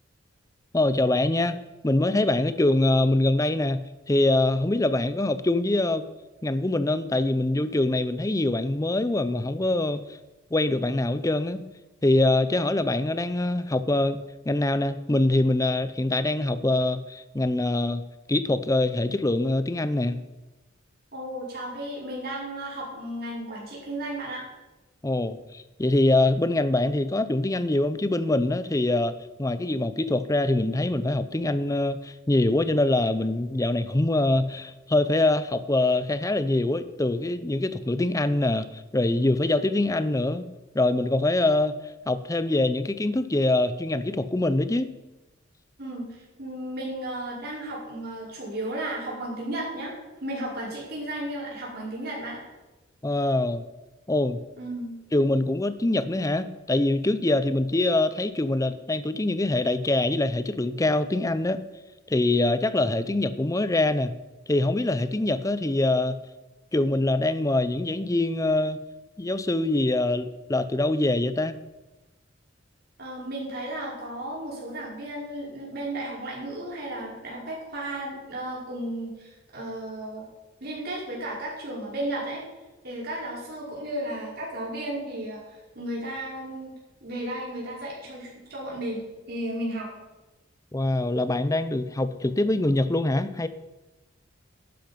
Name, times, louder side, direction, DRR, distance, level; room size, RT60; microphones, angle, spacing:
voice 1, 0.7-1.6 1.8-6.0 6.4-10.0 10.5-11.6 12.0-14.2 14.5-18.0 18.3-20.2 25.0-29.1 29.4-40.4 40.7-41.8 42.1-44.9 53.0-53.6 54.1-54.4 55.1-61.6 62.1-64.1 64.5-66.2 66.7-68.8 69.2-71.6 90.7-93.5, left 2 dB, 15° left, 13 dB, 0.6 m, -24 dB
voice 2, 21.1-24.4 45.8-52.4 54.6-55.0 73.0-80.2 80.6-82.4 82.8-86.7 87.0-89.9, right 1 dB, 50° right, -5 dB, 5.2 m, -34 dB
11.5 x 10.5 x 5.3 m, 1.1 s
head